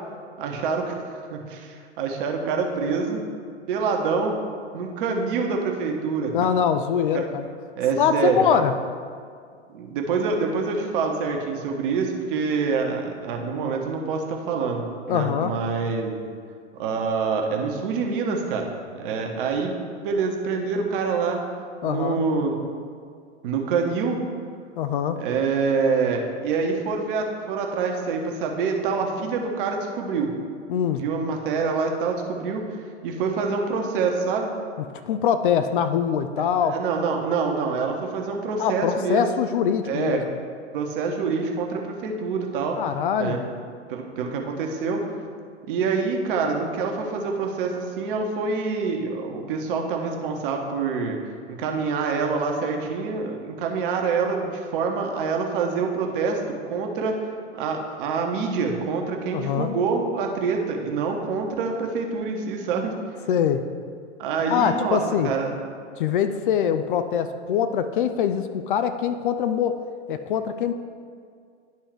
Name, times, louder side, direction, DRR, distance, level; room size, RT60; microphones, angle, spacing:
voice 1, 0.4-3.2 3.7-4.4 4.7-6.5 7.1-7.2 7.7-8.4 9.7-16.1 16.7-21.4 21.8-22.6 23.4-24.2 25.2-30.3 31.0-34.5 36.4-39.2 39.8-40.2 40.7-42.8 43.2-43.4 43.9-45.0 45.7-51.2 51.5-57.2 57.5-63.0 64.2-65.6, right 5 dB, 45° right, 2 dB, 1.1 m, -26 dB
voice 2, 6.3-7.5 8.0-8.7 15.1-15.6 21.8-22.2 24.8-25.2 30.7-31.0 35.1-36.8 38.6-40.2 42.8-43.5 59.3-59.7 63.3-63.7 64.5-65.3 66.0-69.8 70.1-70.7, left 8 dB, 50° left, 9 dB, 0.4 m, -23 dB
10.5 x 3.7 x 4.6 m, 2.1 s
figure-of-eight pair, 95°, 35 cm